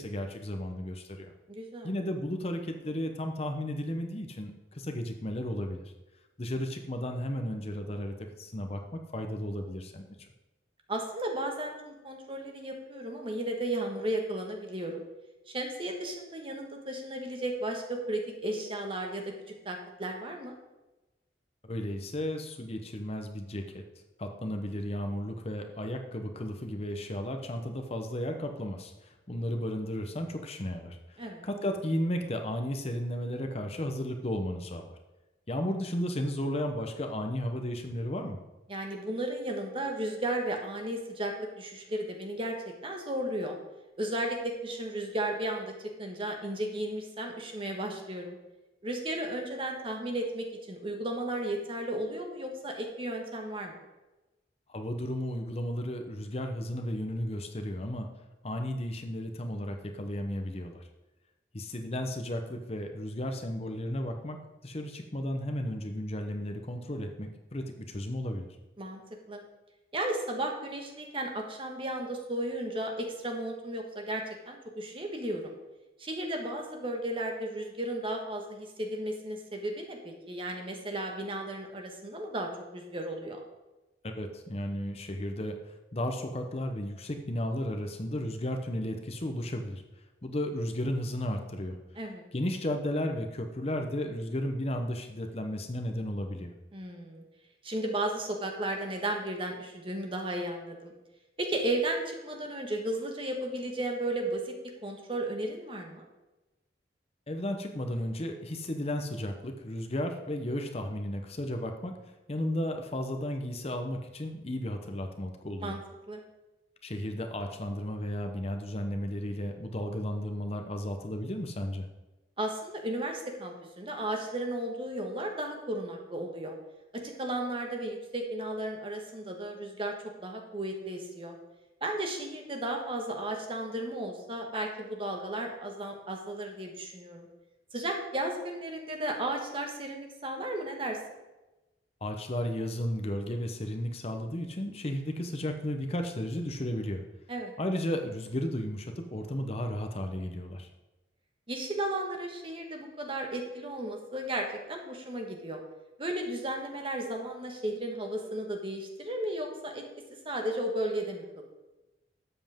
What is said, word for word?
gerçek zamanlı gösteriyor. Güzel. Yine de bulut hareketleri tam tahmin edilemediği için kısa gecikmeler olabilir. Dışarı çıkmadan hemen önce radar haritasına bakmak faydalı olabilir senin için. Aslında bazen bu kontrolleri yapıyorum ama yine de yağmura yakalanabiliyorum. Şemsiye dışında yanında taşınabilecek başka pratik eşyalar ya da küçük taktikler var mı? Öyleyse su geçirmez bir ceket, katlanabilir yağmurluk ve ayakkabı kılıfı gibi eşyalar çantada fazla yer kaplamaz. Bunları barındırırsan çok işine yarar. Evet. Kat kat giyinmek de ani serinlemelere karşı hazırlıklı olmanı sağlar. Yağmur dışında seni zorlayan başka ani hava değişimleri var mı? Yani bunların yanında rüzgar ve ani sıcaklık düşüşleri de beni gerçekten zorluyor. Özellikle kışın rüzgar bir anda çıkınca ince giyinmişsem üşümeye başlıyorum. Rüzgarı önceden tahmin etmek için uygulamalar yeterli oluyor mu yoksa ek bir yöntem var mı? Hava durumu uygulamaları rüzgar hızını ve yönünü gösteriyor ama ani değişimleri tam olarak yakalayamayabiliyorlar. Hissedilen sıcaklık ve rüzgar sembollerine bakmak, dışarı çıkmadan hemen önce güncellemeleri kontrol etmek pratik bir çözüm olabilir. Mantıklı. Yani sabah güneşliyken akşam bir anda soğuyunca ekstra montum yoksa gerçekten çok üşüyebiliyorum. Şehirde bazı bölgelerde rüzgarın daha fazla hissedilmesinin sebebi ne peki? Yani mesela binaların arasında mı daha çok rüzgar oluyor? Evet, yani şehirde dar sokaklar ve yüksek binalar arasında rüzgar tüneli etkisi oluşabilir. Bu da rüzgarın hızını arttırıyor. Evet. Geniş caddeler ve köprüler de rüzgarın bir anda şiddetlenmesine neden olabiliyor. Hımm. Şimdi bazı sokaklarda neden birden üşüdüğümü daha iyi anladım. Peki evden çıkmadan önce hızlıca yapabileceğim böyle basit bir kontrol önerin var mı? Evden çıkmadan önce hissedilen sıcaklık, rüzgar ve yağış tahminine kısaca bakmak, yanında fazladan giysi almak için iyi bir hatırlatmalık oluyor. Mantıklı. Şehirde ağaçlandırma veya bina düzenlemeleriyle bu dalgalandırmalar azaltılabilir mi sence? Aslında üniversite kampüsünde ağaçların olduğu yollar daha korunaklı oluyor. Açık alanlarda ve yüksek binaların arasında da rüzgar çok daha kuvvetli esiyor. Bence şehirde daha fazla ağaçlandırma olsa belki bu dalgalar azal azalır diye düşünüyorum. Sıcak yaz günlerinde de ağaçlar serinlik sağlar mı? Ne dersin? Ağaçlar yazın gölge ve serinlik sağladığı için şehirdeki sıcaklığı birkaç derece düşürebiliyor. Evet. Ayrıca rüzgarı da yumuşatıp ortamı daha rahat hale geliyorlar. Yeşil alanların şehirde bu kadar etkili olması gerçekten hoşuma gidiyor. Böyle düzenlemeler zamanla şehrin havasını da değiştirir mi yoksa etkisi sadece o bölgede mi kalır?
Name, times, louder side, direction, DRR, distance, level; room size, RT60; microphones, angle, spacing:
voice 1, 0.0-1.3 1.8-5.9 6.4-10.3 21.6-23.8 24.2-35.0 35.5-38.4 54.7-58.1 58.4-60.9 61.5-68.5 84.0-89.8 90.2-91.8 92.3-96.5 107.3-115.8 116.8-121.9 142.0-147.0 147.6-150.7, left 1 dB, 35° left, 5 dB, 0.8 m, -34 dB
voice 2, 1.5-1.9 10.9-15.0 15.5-19.2 19.6-20.5 31.2-31.4 38.7-43.6 44.0-48.4 48.8-53.8 68.8-69.0 69.3-69.4 69.9-75.5 76.0-83.4 91.9-92.2 96.7-97.2 97.6-100.9 101.4-104.5 104.8-106.0 115.6-115.8 116.1-116.2 122.4-126.5 126.9-129.9 130.2-131.4 131.8-137.3 137.7-141.0 147.3-147.5 151.5-155.6 156.0-159.8 160.2-161.4, right 1 dB, 30° right, 2 dB, 1.4 m, -34 dB
12.5 x 7.8 x 3.6 m, 1.1 s
head